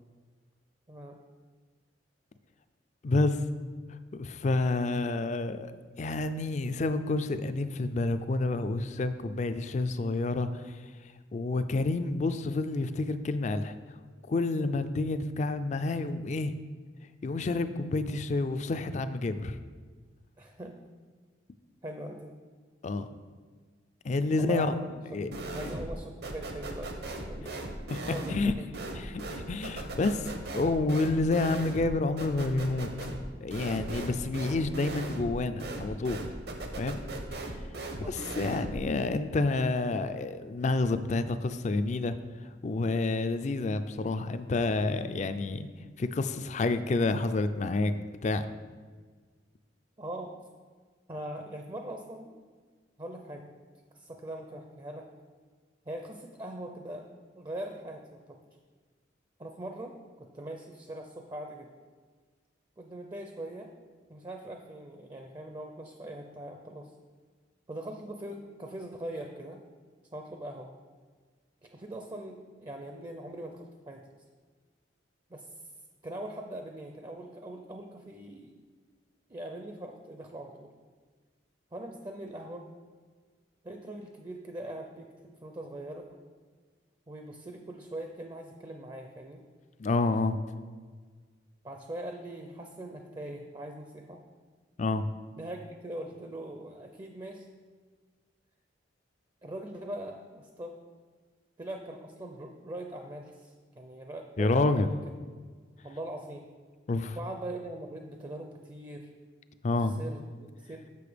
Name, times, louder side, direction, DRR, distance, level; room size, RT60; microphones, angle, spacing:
voice 1, 0.9-1.2 20.4-20.8 21.8-22.3 24.3-25.0 25.3-27.6 28.1-28.7 38.0-38.2 50.0-50.3 51.1-52.3 53.0-53.5 54.0-55.1 55.9-57.1 57.4-58.4 59.4-61.7 62.8-63.7 64.1-66.9 67.7-69.6 70.1-70.7 71.7-74.0 75.3-75.5 76.0-78.5 79.3-80.7 81.7-82.7 83.6-85.1 85.4-86.2 87.1-89.4 91.6-94.2 95.4-97.5 99.4-100.8 101.6-104.8 105.8-106.5 107.2-109.1 109.7-110.9, right 1 dB, 25° right, 4 dB, 0.5 m, -41 dB
voice 2, 3.0-3.4 4.2-10.8 11.3-13.7 14.3-16.5 17.2-19.6 22.8-23.1 24.0-24.7 25.1-25.4 27.9-28.0 28.3-28.5 28.9-32.9 33.4-36.2 36.8-37.0 37.3-37.4 38.0-42.2 42.6-45.7 46.0-47.9 48.2-48.4 89.8-90.4 94.8-95.1 104.4-104.9 106.9-107.2 109.6-109.9, left 3 dB, 40° left, 11 dB, 0.4 m, -29 dB
sound 1, 25.3-26.0 26.2-38.8, right 1 dB, 60° right, 0.8 m, -38 dB
6.9 x 6.5 x 5.0 m, 1.5 s
head